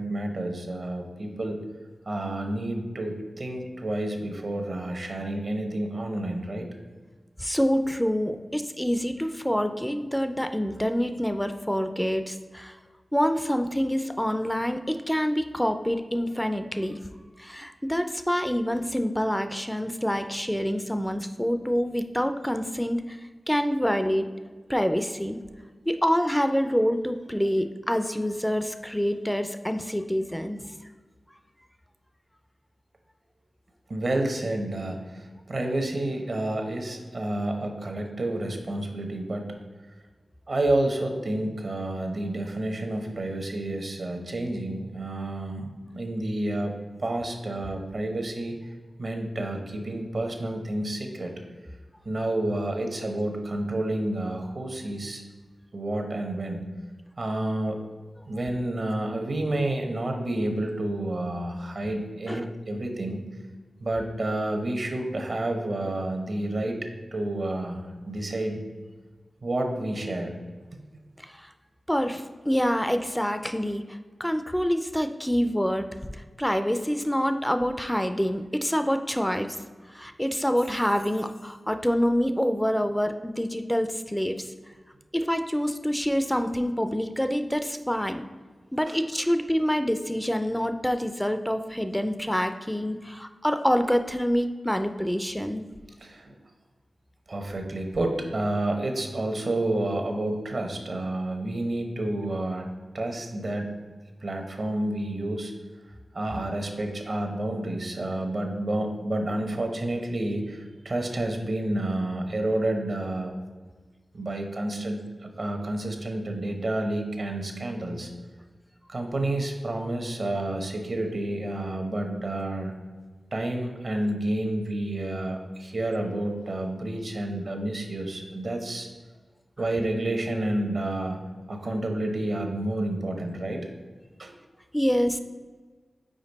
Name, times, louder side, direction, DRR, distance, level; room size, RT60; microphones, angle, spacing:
voice 1, 0.0-1.6 2.1-6.7 33.9-39.5 40.5-48.5 49.0-51.3 52.0-55.2 55.7-56.7 57.2-57.9 58.3-63.2 63.8-66.8 67.1-68.6 69.4-70.3 88.9-89.0 96.0-96.3 97.3-103.7 104.2-105.5 106.1-113.3 114.1-118.1 118.9-122.7 123.3-128.9 129.6-131.2 131.5-133.7 134.2-134.3, right 1 dB, 60° right, 4 dB, 0.9 m, -29 dB
voice 2, 7.4-12.8 13.1-17.0 17.4-23.2 23.5-24.3 24.7-25.4 25.9-30.7 62.3-62.5 71.2-71.5 71.9-79.6 79.9-84.5 85.1-88.2 88.7-95.6 131.6-131.7 134.7-135.2, equal, 5° left, 8 dB, 0.4 m, -26 dB
5.1 x 4.6 x 4.1 m, 1.4 s
wide cardioid pair, 65°, 0 cm